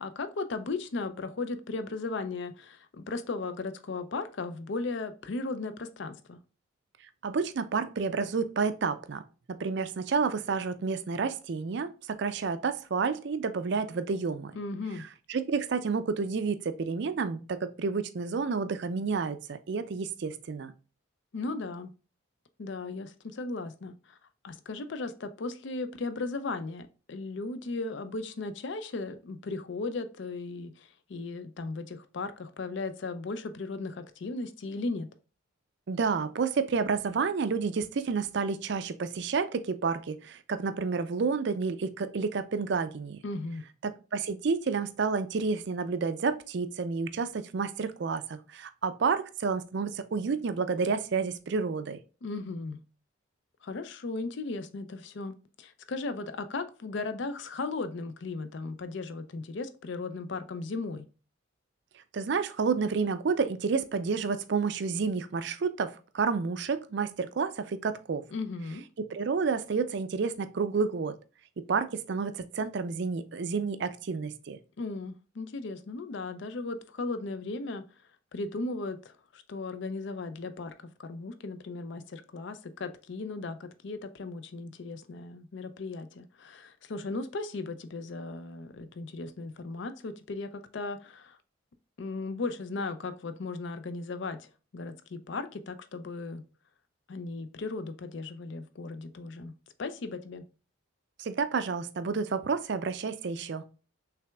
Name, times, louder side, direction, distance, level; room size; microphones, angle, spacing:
voice 1, 0.0-6.4 14.6-15.1 21.3-21.9 22.6-24.2 24.4-35.1 43.2-43.7 52.2-52.8 53.6-61.1 68.3-68.8 74.8-77.8 78.3-91.4 92.0-94.5 94.7-96.4 97.1-100.4, left 3 dB, 60° left, 0.4 m, -36 dB
voice 2, 7.2-9.2 9.6-14.5 15.3-20.7 35.9-43.2 43.8-52.0 62.1-68.2 69.1-71.1 71.7-74.6 101.2-103.6, right 5 dB, 55° right, 0.4 m, -30 dB
5.8 x 3.4 x 2.3 m
head